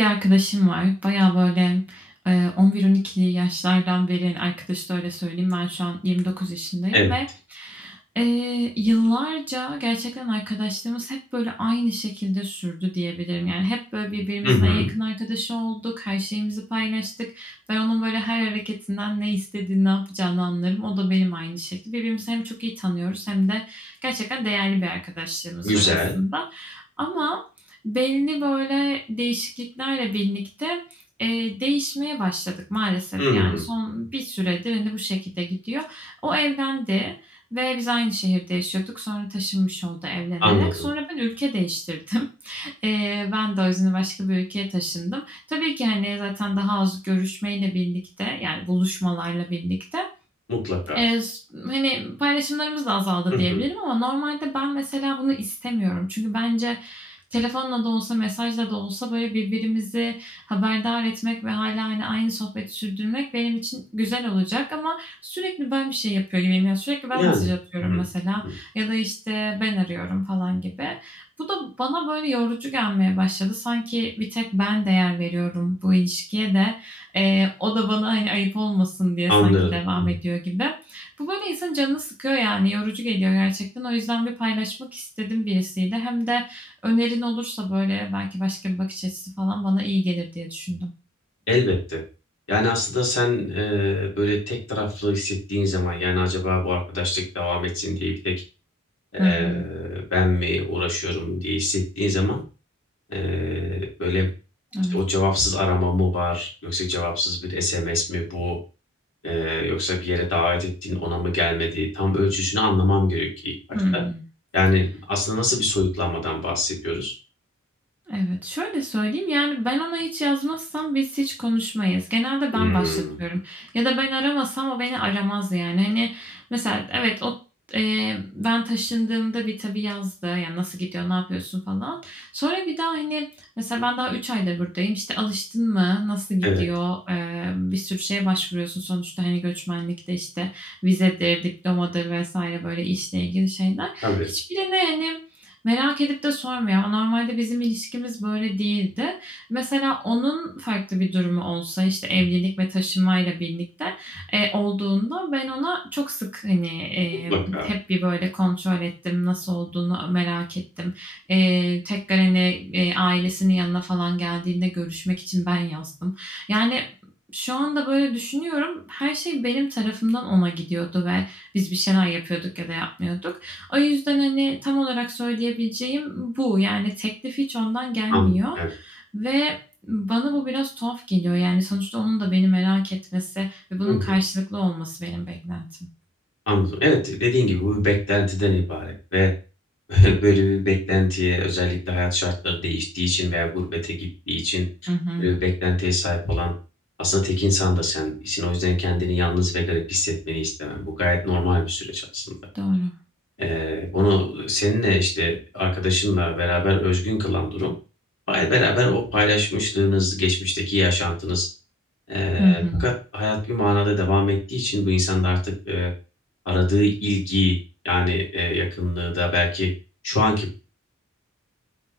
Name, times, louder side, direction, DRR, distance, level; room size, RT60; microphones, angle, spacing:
voice 1, 0.0-7.2 7.5-27.4 27.8-30.8 31.2-50.1 50.9-90.9 99.2-99.7 104.7-105.0 113.7-114.2 118.1-127.4 127.7-133.3 133.6-166.9 167.3-179.6 179.9-185.7 194.9-195.3 202.5-202.9 212.4-212.9, equal, 10° right, -1 dB, 0.7 m, -25 dB
voice 2, 14.4-14.9 25.6-26.2 33.2-33.6 40.4-40.9 50.5-51.0 53.3-53.6 67.1-67.5 67.8-68.0 68.4-68.5 79.3-80.1 91.5-92.0 92.5-98.4 99.1-102.4 103.1-104.3 104.9-108.6 109.2-114.0 114.5-117.1 122.5-123.2 136.4-136.7 144.0-144.3 157.3-157.7 178.1-178.7 183.8-184.1 186.5-189.3 189.9-194.7 195.2-196.5 197.0-202.3 203.4-207.7 208.3-211.5 212.1-215.9 216.5-217.6 217.8-219.7 220.0-220.5, left 2 dB, 70° left, -3 dB, 1.8 m, -23 dB
4.2 x 2.3 x 3.8 m, 0.31 s
head